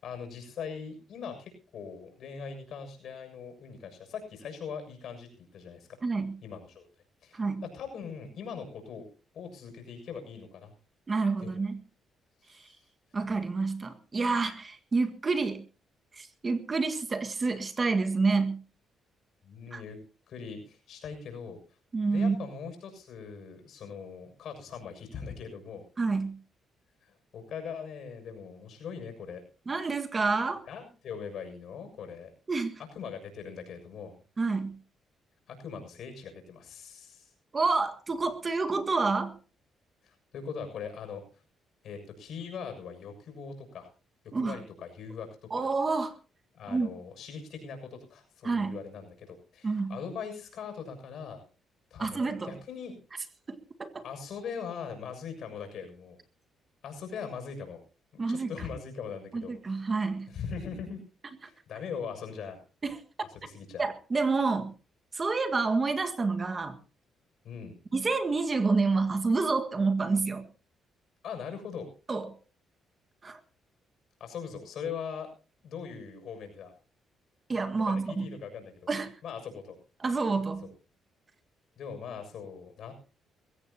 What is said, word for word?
あの、実際、今結構恋愛に関して、恋愛の運に関しては、さっき最初はいい感じって言ったじゃないですか。はい。今の状態。はい。だから多分、今のことを続けていけばいいのかなっなるほて思う。どね。わかりました。いやー、ゆっくり、ゆっくりした、し、したいですね。うん、ゆっくりしたいけど、で、やっうん。ぱもう一つ、その、カードさんまい引いたんだけれども、はい。他がね、でも面白いね、これ。何ですか？なんて読めばいいのこれ。悪魔が出てるんだけれども、はい。悪魔の聖地が出てます。お、とこ、ということは？ということは、これ、あの、えっと、キーワードは欲望とか、欲張りとか誘惑とか、おおー、うん。あの、刺激的なこととか、そうはい。いうあれなんだけど、うん。アドバイスカードだから、多分遊べと。逆に遊べはまずいかもだけれども、遊べはまずいかも。ちょっまずいか。とまずいかもなんだけど、まずいか。はい。ダメよ、遊んじゃ。遊びすぎちゃ。いや、でも、そういえば思い出したのが、うん。にせんにじゅうごねんは遊ぶぞって思ったんですよ。あ、なるほど。そ遊ぶぞ。それは、どういう方面だ？う。いや、まあ、わかんない。聞いていいのかわかんないけど。まあ、遊ぼうと。遊ぼうと。そう。でもまあ、そうな。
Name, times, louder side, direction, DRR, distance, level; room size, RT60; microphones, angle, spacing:
voice 1, 0.0-6.0 6.4-6.9 7.2-9.1 9.3-10.7 11.4-11.5 12.4-12.8 19.4-20.0 20.3-21.6 22.1-25.9 27.0-29.4 30.7-32.3 32.9-34.2 35.5-37.3 40.0-41.2 41.8-43.9 44.4-45.7 46.5-51.4 51.9-53.0 54.0-56.2 56.8-57.8 58.3-59.9 60.3-61.0 61.5-62.6 63.3-63.8 67.4-67.8 71.2-71.9 74.2-75.3 75.6-76.7 77.8-78.9 79.2-79.8 80.6-80.7 81.8-82.9, left 6 dB, 70° left, 6 dB, 6.8 m, -41 dB
voice 2, 6.0-6.4 7.3-7.6 11.1-11.8 12.6-12.7 13.1-15.6 16.1-18.6 19.7-19.8 21.9-22.4 26.0-26.4 29.7-30.6 32.5-32.8 34.4-34.8 37.5-39.4 44.3-44.6 45.5-46.1 46.7-46.9 48.4-48.8 49.6-50.0 52.0-52.5 53.5-54.0 58.2-58.5 59.3-60.3 62.8-63.0 63.8-64.7 65.1-66.8 67.9-70.5 72.1-72.3 73.2-73.4 77.5-78.3 78.9-79.2 80.0-80.7, right 4 dB, 30° right, 8 dB, 1.7 m, -28 dB
22.0 x 16.0 x 2.9 m, 0.34 s
cardioid pair, 90°, 0 cm